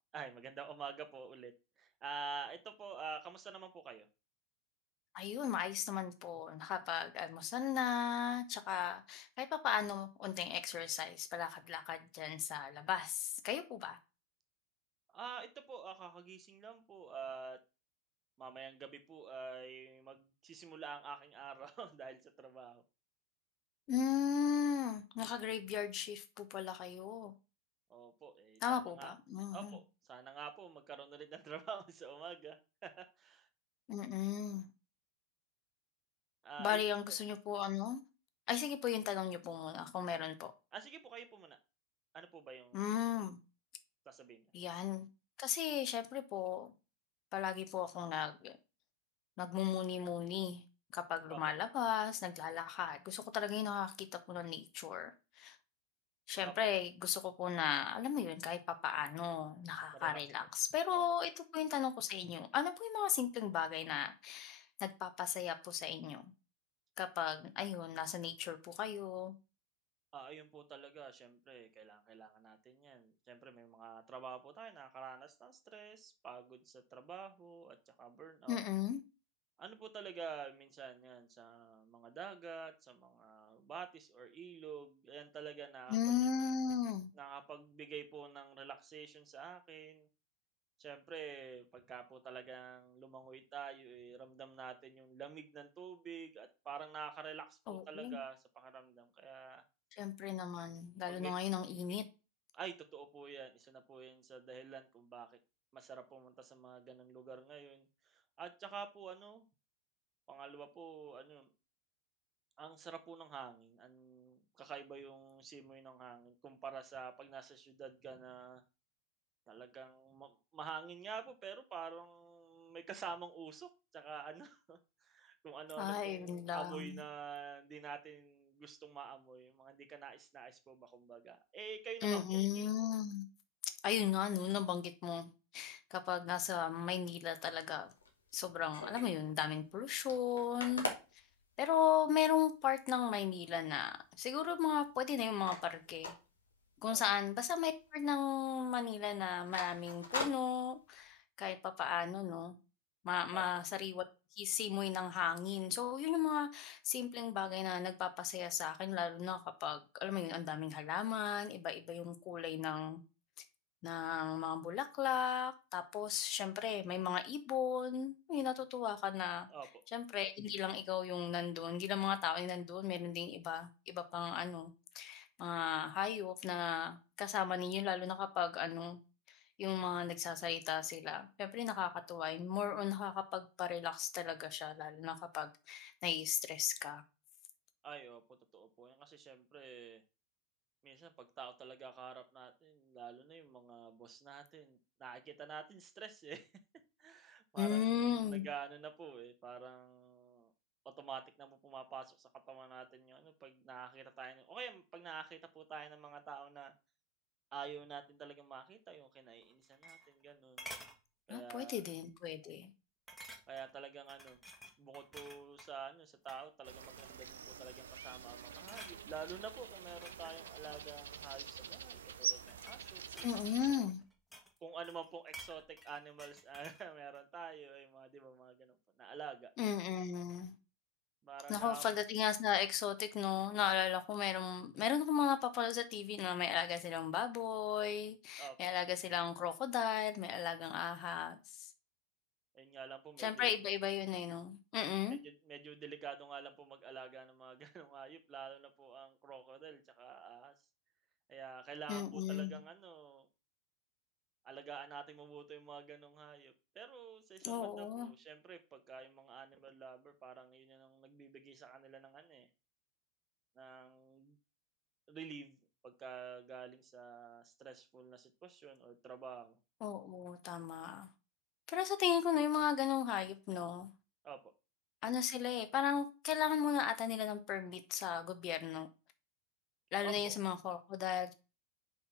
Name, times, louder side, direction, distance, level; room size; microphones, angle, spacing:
voice 1, 0.1-4.1 15.1-17.6 18.4-22.8 27.9-29.1 29.5-33.5 36.4-36.8 37.1-37.2 40.7-41.6 42.1-43.0 44.1-44.5 51.3-51.4 56.4-56.5 59.9-60.2 60.9-61.1 70.1-78.6 79.6-86.3 87.2-90.1 90.8-99.6 101.1-101.3 102.5-105.4 105.7-109.5 110.3-111.5 112.6-118.6 119.5-132.4 146.8-147.0 153.3-153.4 169.5-169.7 187.8-190.0 190.8-196.5 197.0-200.5 200.8-206.7 207.5-210.7 211.3-211.8 213.5-214.4 214.8-223.3 223.7-223.9 224.6-229.5 231.2-231.8 238.4-238.7 242.5-243.6 245.1-250.5 251.3-253.3 254.4-262.5 263.6-264.4 265.1-269.6 274.2-274.4 280.0-280.3, right 6 dB, 25° right, 1.1 m, -49 dB
voice 2, 5.1-14.0 23.9-27.3 28.6-29.8 33.9-34.7 36.6-38.0 38.5-40.5 42.7-43.4 44.5-45.1 45.4-46.7 47.3-48.5 49.4-50.6 50.9-55.1 55.4-55.6 56.3-66.3 67.0-69.3 78.5-79.0 85.9-87.1 97.7-98.2 100.0-102.0 125.8-127.0 132.0-133.2 133.8-137.9 138.3-140.9 141.6-146.1 146.8-152.6 153.0-154.0 154.4-163.0 163.8-169.5 169.9-179.0 179.6-187.0 197.6-198.5 211.3-212.7 223.2-224.0 229.6-230.5 231.5-241.4 243.2-245.2 251.9-252.6 257.4-258.1 269.8-271.1 271.7-273.9 275.0-278.9 279.9-281.3, left 10 dB, 35° left, 0.9 m, -36 dB
sound 1, 137.9-139.3 139.6-139.7 139.9-142.1 142.6-142.7 143.0-143.5 143.9-144.9 145.2-147.0 147.2-147.4 147.8-148.2 148.5-148.7 149.1-151.1, left 3 dB, 75° left, 1.3 m, -43 dB
sound 2, 209.4-210.3 210.6-211.0 211.5-211.7 212.0-212.1 213.1-213.7 214.1-215.7 216.2-216.4 216.8-217.4 217.9-218.1 218.4-219.0 219.7-221.3 222.1-224.6 224.8-226.9 227.1-227.2, equal, ahead, 1.3 m, -53 dB
sound 3, 216.6-223.8, right 8 dB, 65° right, 0.4 m, -45 dB
5.3 x 4.4 x 5.7 m
figure-of-eight pair, 90°, 0 cm